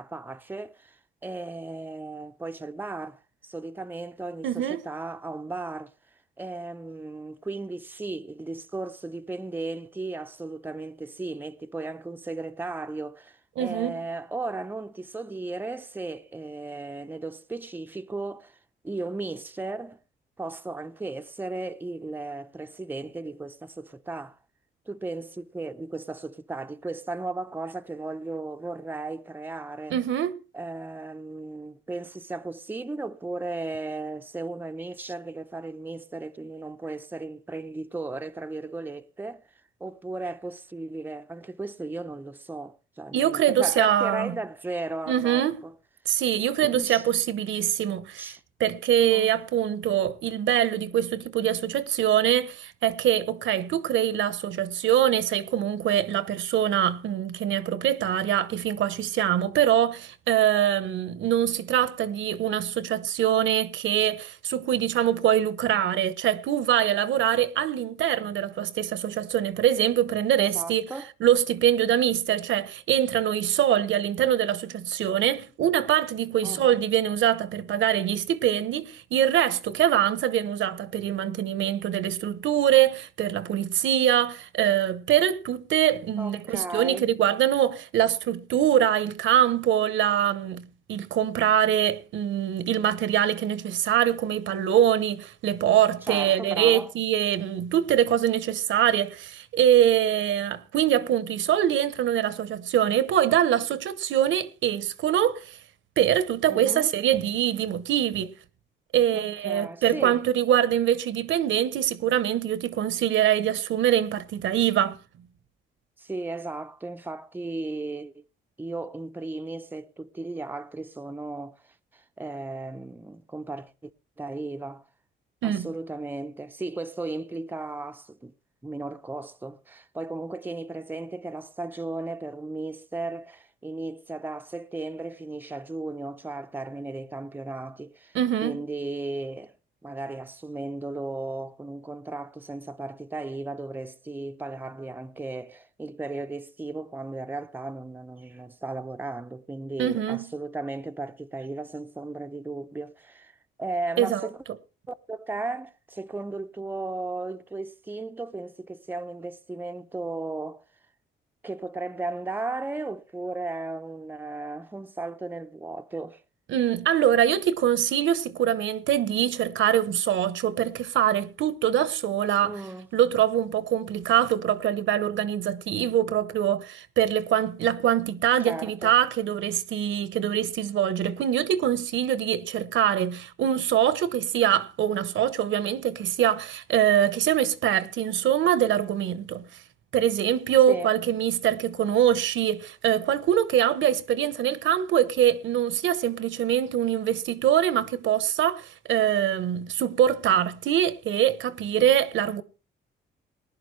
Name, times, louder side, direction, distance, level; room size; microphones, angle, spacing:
voice 1, 0.0-5.9 6.4-18.6 18.8-20.0 20.4-24.4 24.9-30.0 30.5-39.4 39.8-45.7 46.6-47.1 48.2-48.4 49.0-49.3 70.4-71.1 76.4-76.8 86.2-87.1 96.0-96.9 106.5-106.9 109.1-110.2 116.0-118.2 118.6-123.9 124.2-124.8 125.4-128.3 128.6-139.5 139.8-153.3 153.6-154.4 154.9-160.6 161.4-166.2 172.4-172.9 178.5-178.9 190.7-190.9, right 2 dB, 10° right, 0.7 m, -35 dB
voice 2, 4.4-4.8 13.6-14.0 29.9-30.3 43.1-44.3 45.1-45.6 46.1-48.3 48.6-70.8 71.2-105.6 106.0-108.3 108.9-115.0 125.4-125.7 138.1-138.6 149.8-150.3 154.0-154.3 166.5-172.6 172.9-189.5 189.9-202.4, right 11 dB, 75° right, 1.0 m, -23 dB
19.0 x 11.0 x 3.2 m
cardioid pair, 90°, 20 cm